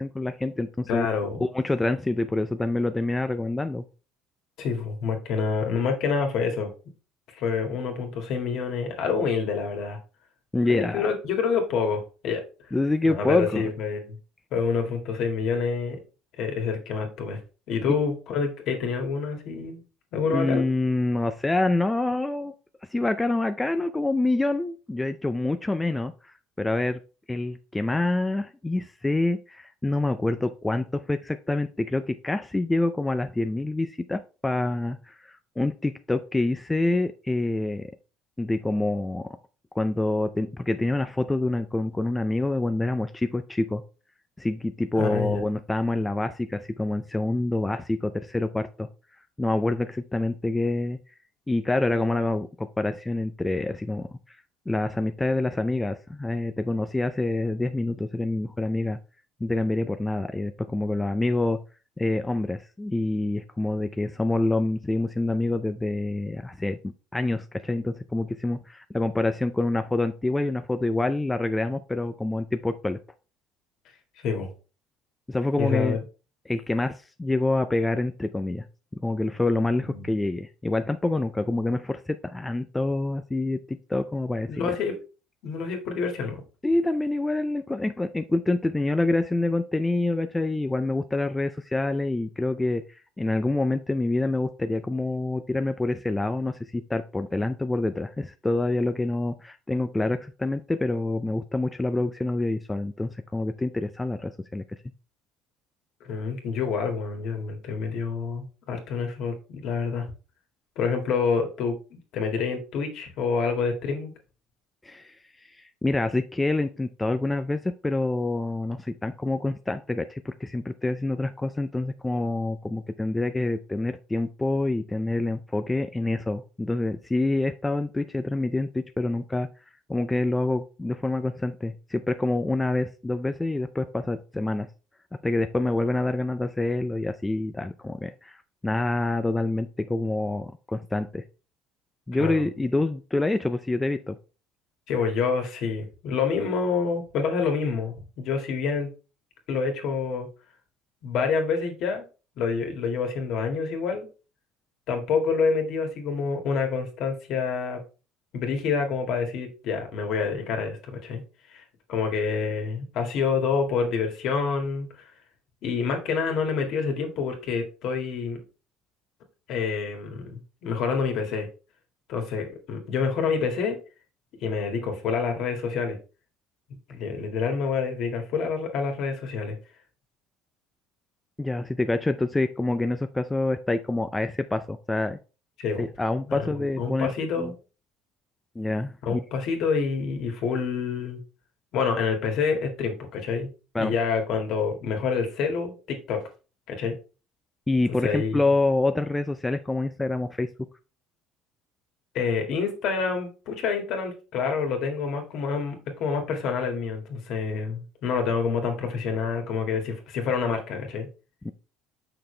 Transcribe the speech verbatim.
con la gente, entonces Claro, hubo mucho tránsito y por eso también lo terminaba recomendando. sí, pues, más que nada, no, más que nada fue eso. Fue uno punto seis millones, algo humilde, la verdad. Eh, Yo Ya, creo, yo creo que es poco. Ya. así que No, pero sí, poco. fue, fue uno punto seis millones, eh, es el que más tuve. ¿Y tú, cuál, eh, tenías alguno así, alguno bacán? Mm, o sea, no así bacano, bacano, como un millón. Yo he hecho mucho menos, pero a ver, el que más hice, no me acuerdo cuánto fue exactamente, creo que casi llego como a las diez mil visitas para un TikTok que hice eh, de como cuando, te- porque tenía una foto de una, con, con un amigo de cuando éramos chicos, chicos. Así que Ah, tipo ya. cuando estábamos en la básica, así como en segundo básico, tercero, cuarto. No me acuerdo exactamente qué. Y claro, era como una co- comparación entre, así como, las amistades de las amigas. Eh, te conocí hace diez minutos, eres mi mejor amiga, no te cambiaría por nada. Y después como con los amigos eh, hombres. Y es como de que somos los, seguimos siendo amigos desde hace años, ¿cachai? Entonces como que hicimos la comparación con una foto antigua y una foto igual, la recreamos, pero como en tiempos actuales. Sí, pues. O sea, fue Y como que esa, el que más llegó a pegar, entre comillas. Como que fue lo más lejos que llegué. Igual tampoco nunca, como que me esforcé tanto así en TikTok como para decir lo ya. hacía, lo hacía por diversión, ¿no? Sí, también igual encu- encu- encuentro entretenido la creación de contenido, ¿cachai? Igual me gustan las redes sociales y creo que en algún momento de mi vida me gustaría como tirarme por ese lado, no sé si estar por delante o por detrás, eso es todavía lo que no tengo claro exactamente, pero me gusta mucho la producción audiovisual, entonces como que estoy interesado en las redes sociales, ¿cachai? Mm, Yo igual, bueno, yo me estoy metido harto en eso, la verdad. Por ejemplo, ¿tú te meterías en Twitch o algo de streaming? Mira, así que lo he intentado algunas veces, pero no soy tan como constante, ¿cachai? Porque siempre estoy haciendo otras cosas, entonces como, como que tendría que tener tiempo y tener el enfoque en eso. Entonces sí he estado en Twitch, he transmitido en Twitch, pero nunca como que lo hago de forma constante. Siempre es como una vez, dos veces y después pasa semanas, hasta que después me vuelven a dar ganas de hacerlo y así y tal, como que nada totalmente como constante. Yo creo, Claro. y tú, tú lo has hecho, pues sí, yo te he visto. Sí, pues yo sí. Lo mismo, me pasa lo mismo. Yo si bien lo he hecho varias veces ya, lo, lle- lo llevo haciendo años igual, tampoco lo he metido así como una constancia brígida como para decir, ya, me voy a dedicar a esto, ¿cachai? Como que ha sido todo por diversión y más que nada no le he metido ese tiempo porque estoy eh, mejorando mi P C. Entonces, mm, yo mejoro mi P C y me dedico full a las redes sociales. Li- Literal me voy a dedicar full a, la- a las redes sociales. Ya, si te cacho, entonces como que en esos casos estáis como a ese paso, o sea, Sí, estáis bo. a un a paso un, de a un poner, pasito, ya, a un y pasito y, y full. Bueno, en el P C stream, pues, ¿cachai? Y claro. ya cuando mejora el celu, TikTok, ¿cachai? Y por Entonces ahí, ejemplo, otras redes sociales como Instagram o Facebook. eh, Instagram, pucha, Instagram, claro, lo tengo más como, es como más personal el mío, entonces no lo tengo como tan profesional como que si, si fuera una marca, ¿cachai?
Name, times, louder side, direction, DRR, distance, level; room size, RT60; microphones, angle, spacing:
voice 1, 0.0-1.1 1.4-3.8 10.5-11.1 12.7-13.7 20.3-22.5 22.9-27.0 27.3-37.9 38.4-39.4 39.7-43.8 44.4-48.9 49.4-51.0 51.5-54.1 54.7-59.0 59.4-61.6 62.0-66.8 67.1-73.0 75.3-76.0 76.5-78.6 79.0-84.8 86.6-92.8 93.2-104.6 114.8-115.2 115.6-129.5 129.9-134.7 135.2-138.4 138.6-141.2 142.1-144.2 181.4-185.2 185.8-187.1 187.4-187.5 188.6-189.2 193.7-193.9 197.7-200.5 211.4-211.5, left 2 dB, 10° left, 8 dB, 0.4 m, -26 dB
voice 2, 0.9-1.4 4.6-6.7 7.3-10.0 10.7-12.4 13.0-14.2 14.5-16.0 16.4-17.4 17.7-19.8 20.1-20.6 44.9-45.4 74.2-74.5 75.6-76.0 79.9-80.1 84.5-85.0 85.4-86.4 106.0-110.1 110.8-114.1 142.2-142.4 144.9-148.9 149.5-150.3 151.0-152.0 152.4-154.1 154.9-157.8 158.3-161.2 161.5-161.6 161.9-164.9 165.6-168.4 169.5-171.5 172.1-173.8 174.4-176.0 176.9-179.5 185.6-185.9 186.3-187.5 189.0-191.2 191.7-193.5 193.8-196.2 196.7-197.0 198.0-198.4 202.1-211.1, left 5 dB, 60° left, 4 dB, 1.9 m, -27 dB
6.8 x 5.9 x 3.3 m, 0.33 s
cardioid pair, 130°, 0 cm